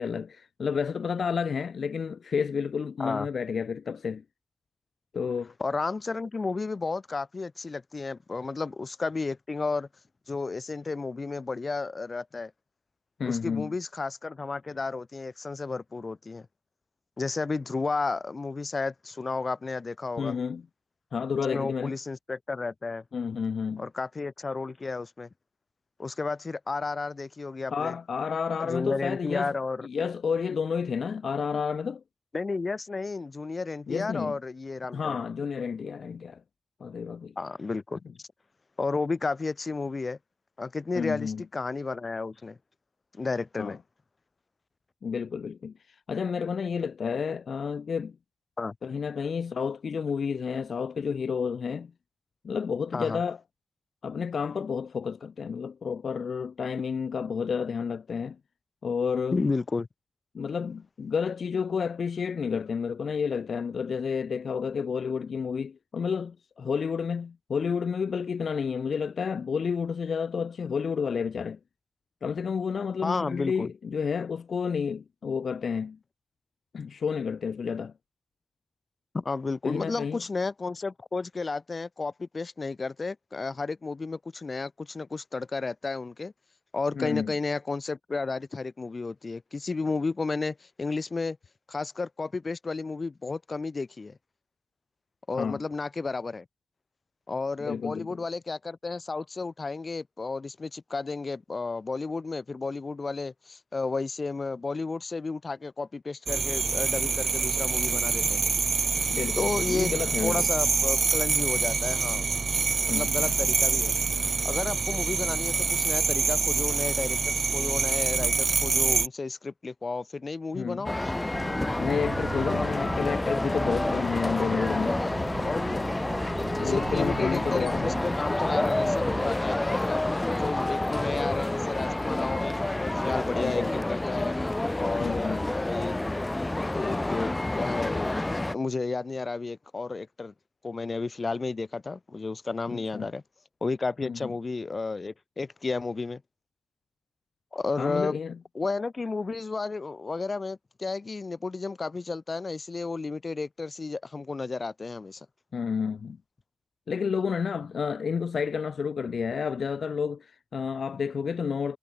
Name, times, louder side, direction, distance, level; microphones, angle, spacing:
voice 1, 0.0-4.2 5.1-5.5 13.2-13.7 20.2-20.6 21.1-21.9 23.1-23.9 27.7-29.5 29.8-32.0 33.9-34.4 34.9-36.4 36.8-37.3 40.9-41.4 43.6-43.8 45.0-45.7 46.1-48.2 48.8-51.9 52.4-53.4 54.0-58.4 58.8-59.4 60.3-71.6 72.2-76.0 76.7-77.9 79.6-80.2 87.0-87.3 95.3-95.6 97.6-98.2 109.1-110.5 112.9-113.5 120.5-120.9 121.8-125.0 126.6-127.9 133.4-133.7 135.0-135.5 142.7-143.1 144.0-144.3 147.8-148.4 155.5-156.2 156.9-161.8, left 6 dB, 85° left, 0.9 m, -30 dB
voice 2, 5.6-9.9 10.3-12.5 13.3-16.5 17.2-20.3 21.5-23.0 23.8-25.3 26.0-28.0 28.6-29.9 32.3-35.2 37.4-38.0 38.8-40.2 40.6-42.6 43.1-43.8 48.6-48.7 52.9-53.2 59.3-59.9 73.0-73.7 79.1-86.3 86.7-91.4 91.7-94.2 95.3-96.4 97.3-108.4 109.4-109.9 110.2-112.3 112.9-113.9 114.4-121.0 124.8-124.9 125.4-125.9 126.6-134.4 134.8-136.0 136.7-138.1 138.5-140.3 140.6-143.2 143.6-146.2 147.5-148.2 148.5-155.3, left 3 dB, 40° left, 4.2 m, -32 dB
sound 1, 106.3-119.1, right 4 dB, 55° right, 1.6 m, -26 dB
sound 2, 120.9-138.6, left 2 dB, 20° left, 0.8 m, -29 dB
sound 3, 121.3-129.3, right 6 dB, 90° right, 6.2 m, -40 dB
wide cardioid pair, 130°, 0 cm